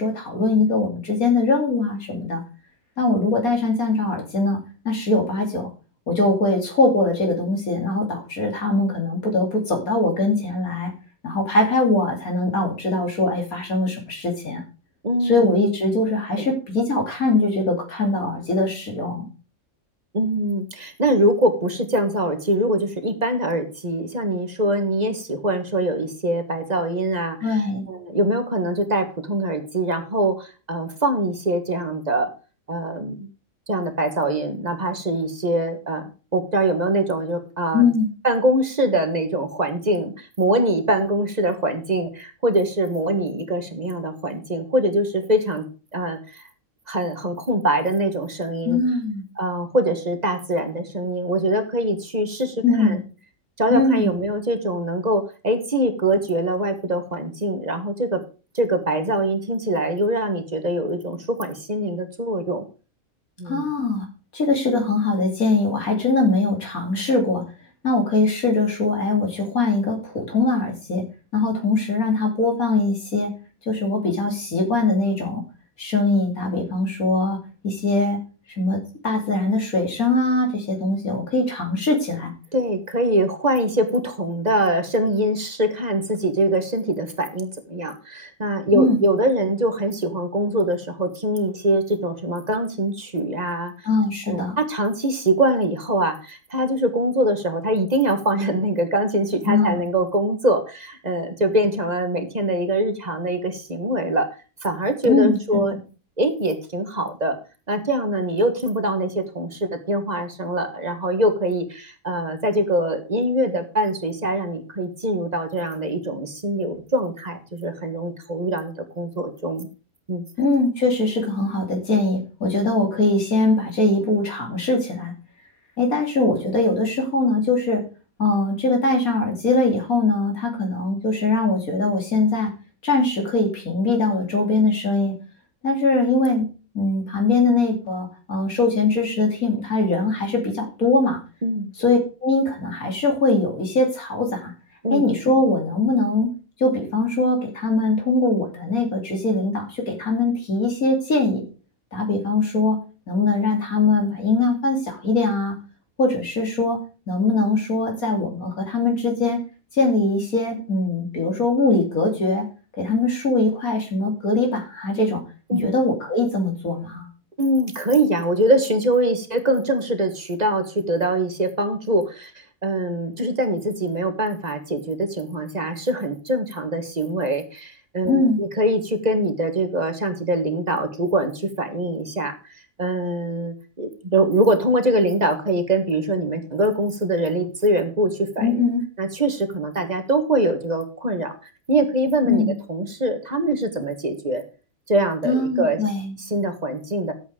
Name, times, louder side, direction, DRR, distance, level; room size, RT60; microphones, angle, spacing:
voice 1, 0.0-2.4 3.0-5.7 6.1-10.9 11.2-14.6 15.2-19.2 27.4-27.9 37.7-38.1 48.6-49.2 52.6-53.0 53.7-54.1 63.5-64.1 64.3-67.5 67.8-71.0 71.3-73.3 73.7-75.4 75.8-78.2 78.6-82.3 88.7-89.0 93.8-94.6 99.5-99.8 105.0-105.8 120.4-125.1 125.8-127.8 128.2-132.5 132.8-135.2 135.6-136.5 136.7-141.2 141.8-144.5 144.9-151.4 151.9-152.8 153.1-155.6 156.0-156.8 157.1-159.4 159.7-162.4 162.8-165.2 165.6-167.1 178.0-178.4 188.4-188.8 192.3-192.5 195.2-196.2, left 3 dB, 75° left, 2 dB, 3.1 m, -21 dB
voice 2, 15.0-15.5 16.3-16.5 20.1-27.4 27.9-32.3 32.7-33.3 33.7-37.9 38.2-45.6 45.9-46.4 46.9-48.8 49.4-53.0 53.6-58.2 58.5-62.6 63.4-63.6 82.5-93.7 94.3-104.3 104.6-105.7 106.2-107.4 107.7-119.7 120.1-120.2 141.4-141.7 144.8-145.0 165.5-165.7 167.4-172.3 172.6-182.3 182.8-188.7 189.0-191.3 191.7-194.4 194.9-195.8 196.3-197.1, right 1 dB, 30° right, 7 dB, 1.5 m, -23 dB
11.0 x 8.2 x 4.9 m, 0.35 s
omnidirectional pair, 1.5 m